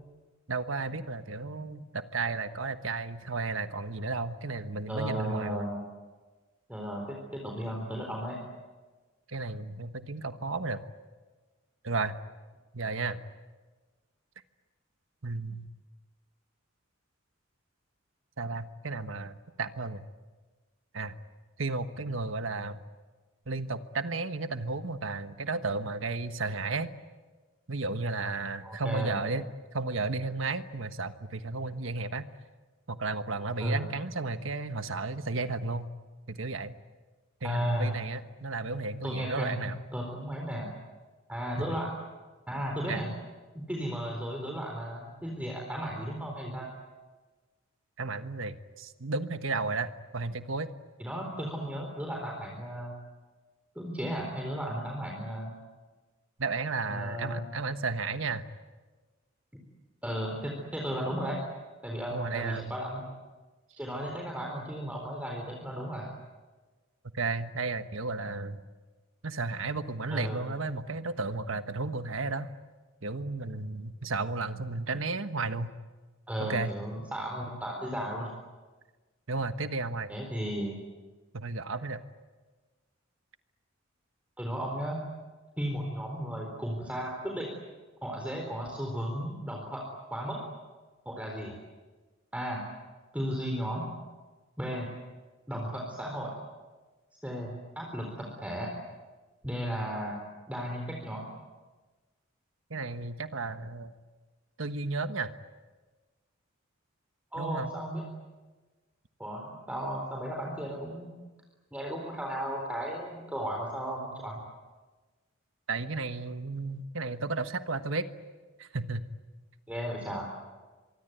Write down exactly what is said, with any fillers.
đâu có ai biết là kiểu đẹp trai là có đẹp trai thôi hay là còn gì nữa đâu, cái này mình mới nhìn bên ngoài mà. Ờ, rồi, rồi tiếp tiếp tục đi ông, tới lượt ông ấy. Cái này phải chứng câu khó mới được. Được rồi, giờ nha. Ừm, sao ta, cái nào mà phức tạp hơn nè. À, khi một cái người gọi là liên tục tránh né những cái tình huống hoặc là cái đối tượng mà gây sợ hãi ấy. Ví dụ như là Ok. không bao giờ đi không bao giờ đi thang máy nhưng mà sợ vì không có không gian hẹp á, hoặc là một lần nó bị rắn Ừ. cắn xong rồi cái họ sợ cái sợi dây thần luôn, kiểu kiểu vậy. Thì hành vi này À, á nó là biểu hiện của tôi dạng nghe rối loạn quen, nào? tôi cũng mấy nè. À, rối loạn. À, tôi biết này. À, Cái gì mà rối rối loạn là cái gì, ám ảnh gì đúng không hay gì ta? ám ảnh thì đúng hai chữ đầu rồi đó, còn hai chữ cuối. Thì đó tôi không nhớ, rối loạn ám ảnh à, cưỡng chế à, hay rối loạn ám ảnh à, Đáp án là ám ảnh ám ảnh sợ hãi nha. ờ thế, thế tôi là đúng rồi đấy. Tại vì Nhưng mà ông, đây tại vì chỉ là, có ông chưa nói đến sách đáp án mà, chứ mà ông nói ra thì tôi cũng là đúng mà. ok, đây là kiểu gọi là nó sợ hãi vô cùng mãnh liệt luôn đối Ờ. với một cái đối tượng hoặc là tình huống cụ thể rồi đó, kiểu mình sợ một lần xong mình tránh né hoài luôn. Ok, Ờ, kiểu tạo tạo tới già luôn. đúng rồi, tiếp đi ông ơi. Thế thì Tôi phải gõ mới được. tôi đố ông nhé. Khi một nhóm người cùng ra quyết định, họ dễ có xu hướng đồng thuận quá mức, hội là gì? A. Tư duy nhóm. B. Đồng thuận xã hội. C. Áp lực tập thể. D là đa nhân cách nhóm. Cái này chắc là tư duy nhóm nha, đúng Ô, sao không? không biết? Ủa, sao sao mấy đáp án kia nó cũng nghe nó cũng hao hao cái câu hỏi mà sao không chọn? Tại vì cái này cái này tôi có đọc sách qua tôi biết. Ghê vậy chả?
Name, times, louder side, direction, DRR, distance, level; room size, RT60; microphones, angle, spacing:
voice 1, 0.5-5.7 9.3-10.8 11.8-12.1 12.7-13.2 15.2-15.7 18.4-20.0 20.9-21.1 21.6-22.8 23.5-26.9 27.7-29.5 29.7-32.3 32.9-35.9 36.3-36.7 37.4-39.8 41.6-41.7 42.9-43.0 48.0-50.7 56.4-58.5 62.1-62.7 67.1-68.6 69.2-72.5 73.0-75.7 76.4-76.7 79.3-80.1 81.3-82.0 102.7-103.9 104.6-105.3 107.4-107.7 115.7-118.1 118.6-119.0, right 3 dB, 75° right, 10 dB, 1.4 m, -33 dB
voice 2, 4.8-5.8 6.7-8.4 28.6-29.2 33.6-33.9 37.4-38.0 39.0-40.7 41.3-41.9 42.5-43.1 43.5-46.7 51.0-52.9 53.8-55.5 56.9-57.5 60.0-61.4 61.8-63.1 63.8-66.1 70.1-70.5 76.3-78.3 80.1-80.8 84.4-85.0 85.6-87.5 88.0-89.8 90.1-90.4 91.1-91.5 92.3-92.6 93.1-93.9 94.6-94.9 95.5-96.3 97.2-98.7 99.4-100.2 100.5-101.2 107.3-108.0 109.2-111.1 111.7-114.4 119.7-120.2, equal, 5° right, 0 dB, 4.0 m, -35 dB
25.0 x 24.0 x 9.3 m, 1.3 s
head